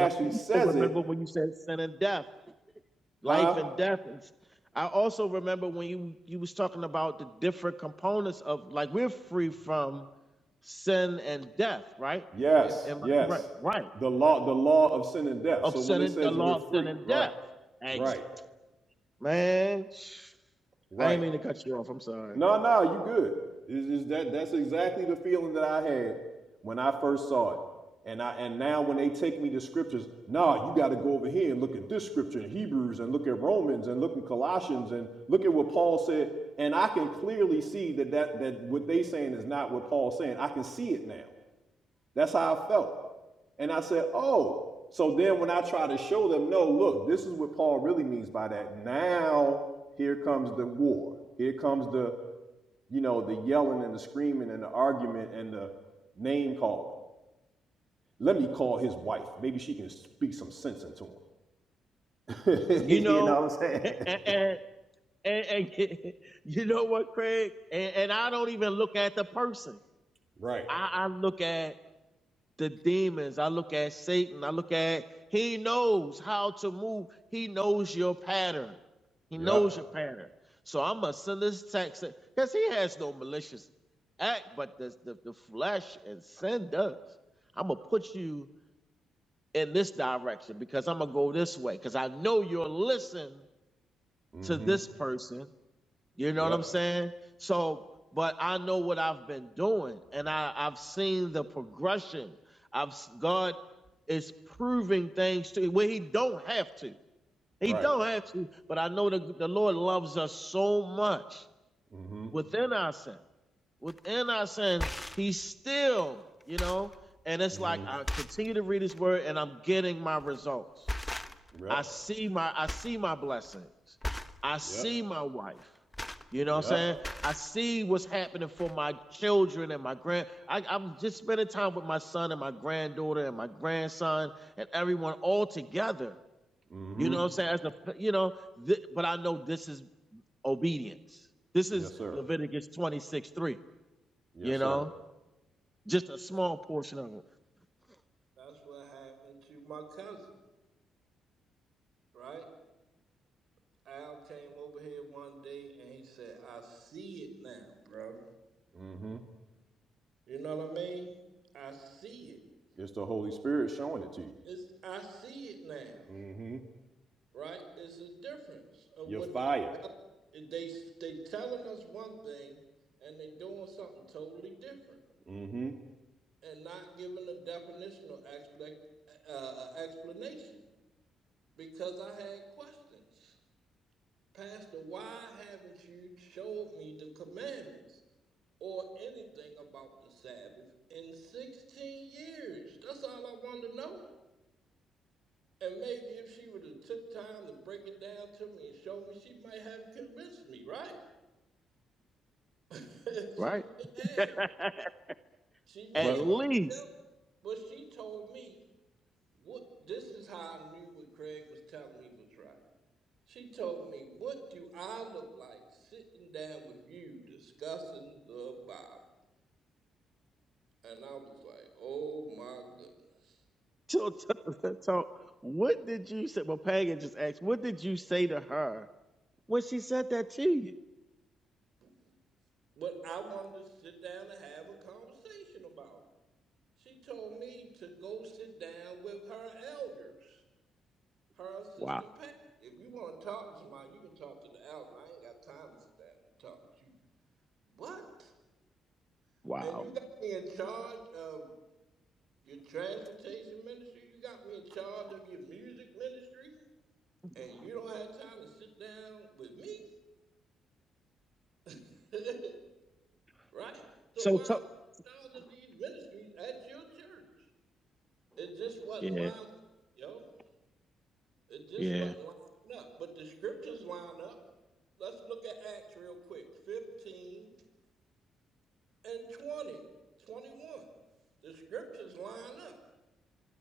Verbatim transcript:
actually says I remember it. when you said sin and death, life uh, and death. I also remember when you, you was talking about the different components of, like, we're free from sin and death, right? Yes, and, yes. Right, right. The law, the law of sin and death. Of so sin and, the law of sin and death. Right. right. Man, right. I didn't mean to cut you off. I'm sorry. No, no, you good. It's, it's that, that's exactly the feeling that I had when I first saw it. And I and now when they take me to scriptures, no, you got to go over here and look at this scripture in Hebrews and look at Romans and look at Colossians and look at what Paul said. And I can clearly see that that, that what they saying is not what Paul's saying. I can see it now. That's how I felt. And I said, oh, so then when I try to show them, no, look, this is what Paul really means by that. Now here comes the war. Here comes the, you know, the yelling and the screaming and the argument and the name calling. Let me call his wife. Maybe she can speak some sense into him. You know, you know what I'm saying? And, and, and, and you know what, Craig? And, and I don't even look at the person. Right. I, I look at the demons. I look at Satan. I look at, he knows how to move. He knows your pattern. He yep. knows your pattern. So I'm going to send this text, because he has no malicious act, but the, the, the flesh and sin does. I'm going to put you in this direction because I'm going to go this way because I know you'll listen mm-hmm. to this person. You know yep. what I'm saying? So, but I know what I've been doing, and I, I've seen the progression. I've God is proving things to where he don't have to. He right. don't have to, but I know that the Lord loves us so much mm-hmm. within our sin. Within our sin, he's still, you know, and it's mm-hmm. like I continue to read his word and I'm getting my results. Right. I see my I see my blessings. I yep. see my wife. You know what yep. I'm saying? I see what's happening for my children and my grand. I, I'm just spending time with my son and my granddaughter and my grandson and everyone all together. Mm-hmm. You know what I'm saying? As the, you know, th- but I know this is obedience. This is yes, Leviticus twenty-six three. Yes, you know, sir. Just a small portion of it. That's what happened to my cousin, right? Al came over here one day and he said, I see it now, brother. Mm-hmm. You know what I mean? I see it. It's the Holy Spirit showing it to you. It's, I see it now. Mm-hmm. Right? There's a difference. You're fired. They, they telling us one thing and they doing something totally different. Mm-hmm. And not giving a definition or uh, explanation. Because I had questions. Pastor, why haven't you showed me the commandments or anything about the Sabbath in sixteen years? That's all I wanted to know. And maybe if she would have took time to break it down to me and show me, she might have convinced me, right? Right. She Believe. But she told me, what, this is how I knew what Craig was telling me was right. She told me, what do I look like sitting down with you discussing the Bible? And I was like, oh my goodness. So, so, so what did you say? Well, Pagan just asked, what did you say to her when she said that to you? But I wanted to sit down and have a conversation about it. She told me to go sit down with her elders. Her sister wow. Pat. If you want to talk to somebody, you can talk to the elder. I ain't got time to sit down and talk to you. What? Wow. And you got me in charge of your transportation ministry. You got me in charge of your music ministry. And you don't have time to sit down with me? Right? So, so, so why are these ministries at your church? It just wasn't yeah. lined up, yo. It just yeah. wasn't lined up. But the scriptures line up. Let's look at Acts real quick. fifteen and twenty, twenty-one. The scriptures line up.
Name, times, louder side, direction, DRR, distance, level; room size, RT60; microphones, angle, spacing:
voice 1, 0.0-0.9 3.3-3.6 12.3-13.3 14.0-17.3 17.9-18.2 20.9-21.2 22.3-23.3 23.7-26.1 26.6-27.6 28.0-36.3 36.6-41.3 42.2-42.9 43.6-44.6 44.9-49.6 50.0-51.1 51.4-52.1 52.9-55.7 56.2-56.8 58.2-61.1 62.3-63.8 70.4-70.7 79.4-79.6 94.3-94.8 96.4-96.6 107.7-107.9 111.9-112.3 117.7-117.8 121.5-121.8 124.7-124.9 126.6-126.8 136.7-137.2 141.8-142.2 144.4-144.8 158.8-159.2 162.8-164.3 166.1-166.6 169.1-169.7 175.3-175.7 206.0-206.2, right 4 dB, 35° right, 7 dB, 2.3 m, -29 dB
voice 2, 0.5-2.2 3.2-4.2 4.7-10.1 10.6-12.2 12.9-13.9 15.6-17.3 17.8-18.1 19.2-20.3 21.0-22.4 62.8-63.3 63.8-64.6 65.2-69.8 70.7-71.7 72.6-75.0 75.3-77.1 77.3-78.8 79.3-80.3 80.7-83.6 84.2-87.0 87.6-88.5 89.5-93.4 94.4-95.5 96.2-97.1 97.4-97.8 98.1-102.3 102.7-103.5 104.1-107.0 107.6-111.5 112.3-113.2 113.8-116.9 117.2-120.9 121.7-124.0 124.4-125.6 126.3-127.0 127.2-136.2 137.0-138.3 138.6-139.9 140.1-141.3 141.5-143.6 144.4-144.9 145.9-147.2 203.4-203.6 204.2-204.9 205.9-206.7 223.9-224.1 224.5-225.0 225.4-228.9 229.5-230.7 241.8-242.0 249.4-249.8 264.2-264.6 269.0-269.3 271.8-272.1, right 1 dB, 10° right, 13 dB, 0.9 m, -31 dB
sound 1, 113.9-114.1 114.6-115.3 116.0-116.1 116.4-117.0 117.6-117.7 118.1-118.5 118.8-119.0 120.2-120.4 120.9-121.6 121.9-122.4 122.7-123.0 123.3-123.6 124.0-124.4 125.6-126.7 126.9-127.5 128.3-128.4 128.6-128.7, left 1 dB, 5° left, 1.4 m, -38 dB
voice 3, 148.4-150.3 152.1-152.5 153.8-158.2 160.3-161.1 161.5-162.4 164.4-166.2 167.3-169.4 170.3-172.6 173.0-175.0 176.4-178.8 179.1-180.7 181.6-183.4 184.3-188.0 188.6-194.0 195.6-200.9 202.7-204.3 205.7-206.2 206.7-206.9 207.4-208.6 209.4-212.6 213.3-219.0 220.8-222.9 223.2-223.4 231.8-232.0 232.8-236.0 236.8-240.4 241.4-242.3 242.6-246.9 247.7-248.4 249.6-251.5 252.4-256.6 257.3-259.8 261.7-261.8 262.1-262.6 263.5-263.8 264.1-264.6 265.0-267.2 268.4-269.6 270.0-270.2 271.5-274.4 275.0-277.5 279.0-279.8 280.2-280.9 281.4-282.8, right 6 dB, 65° right, 9 dB, 5.8 m, -44 dB
25.5 x 24.0 x 9.3 m, 1.0 s
cardioid pair, 90°, 0 cm